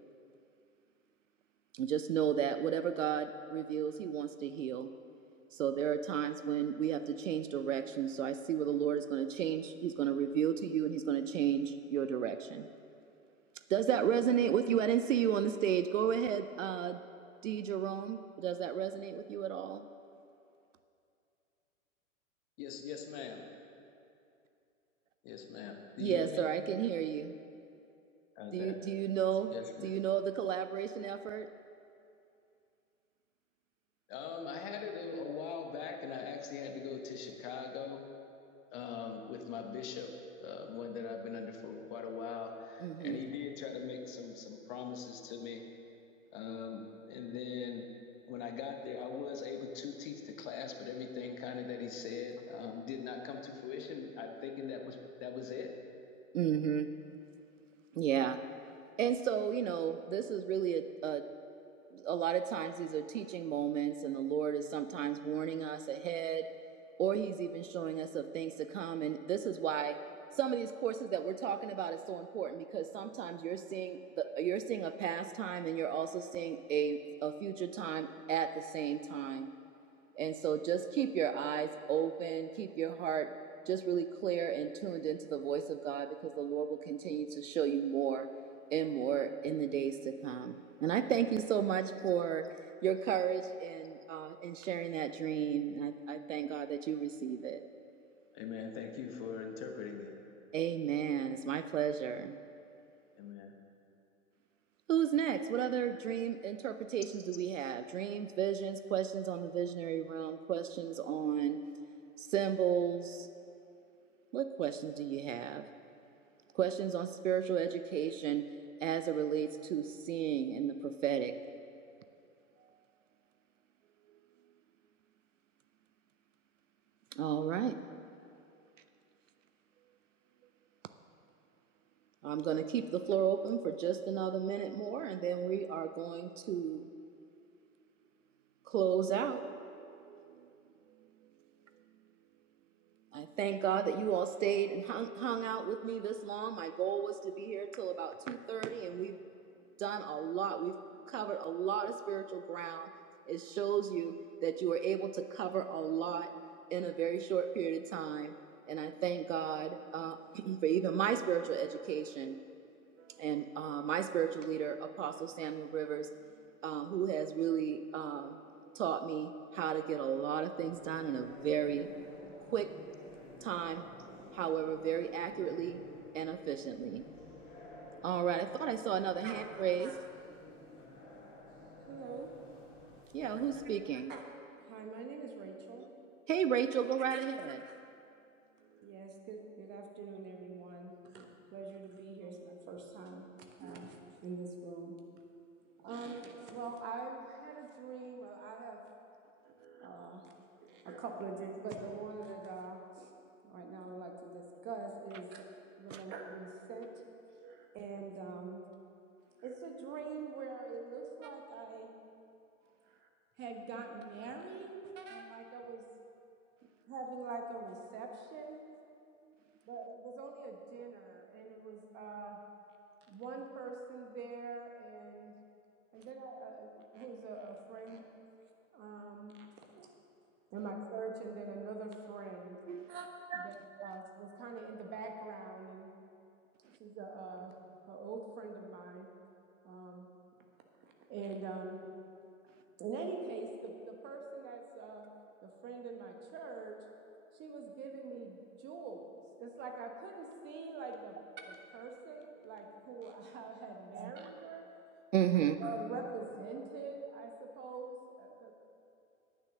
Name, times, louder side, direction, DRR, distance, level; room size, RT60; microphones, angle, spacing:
voice 1, 1.7-4.9 5.5-12.7 13.7-17.0 17.4-19.8 26.0-27.4 28.5-29.5 29.8-31.5 42.8-43.2 56.3-56.9 57.9-58.4 59.0-61.2 61.9-66.5 67.0-70.0 70.3-79.5 80.2-83.3 83.7-88.3 88.7-92.5 92.8-97.6 100.5-102.4 104.9-111.6 112.2-113.3 114.3-115.7 116.5-118.5 118.8-121.3 127.1-127.8 132.2-136.9 138.7-140.5 143.1-149.2 149.8-150.8 151.1-152.9 153.3-156.3 156.7-158.3 158.7-162.4 163.0-166.1 166.6-171.9 172.4-172.7 173.4-173.9 174.3-175.8 176.1-177.0 177.6-177.7 178.0-179.9 183.1-184.1 185.8-185.9 186.3-187.6 205.9-206.0 214.7-215.0 232.7-232.9 233.3-233.5 233.8-233.9 253.9-254.1 255.1-255.6, right 9 dB, 60° right, 11 dB, 0.6 m, -34 dB
voice 2, 22.6-23.4 25.2-26.4 28.4-28.8 29.5-29.9 34.1-38.0 38.7-40.1 40.4-45.6 46.3-47.9 48.3-55.7 98.3-100.1 103.2-103.6, left 6 dB, 35° left, 5 dB, 1.1 m, -42 dB
sound 1, 170.6-183.7, left 1 dB, 20° left, 2.7 m, -52 dB
voice 3, 179.2-180.0 181.9-182.3 183.4-183.5 183.9-184.2 184.7-185.9 187.1-187.7 188.6-193.2 193.6-194.9 195.8-198.8 199.4-200.3 200.6-203.1 203.4-205.4 205.8-206.9 207.4-208.6 209.4-211.9 212.9-213.1 213.4-215.8 216.9-218.6 219.7-222.4 223.1-225.3 225.9-228.0 228.7-229.5 229.7-229.9 230.5-232.6 232.9-233.5 233.8-235.9 236.6-237.6 237.9-239.1 239.6-240.1 240.8-241.8 242.8-245.1 245.4-246.7 247.3-251.2 251.5-254.6 255.6-258.5, right 4 dB, 25° right, 3 dB, 1.2 m, -45 dB
10.0 x 8.9 x 6.2 m, 2.6 s
figure-of-eight pair, 115°, 42 cm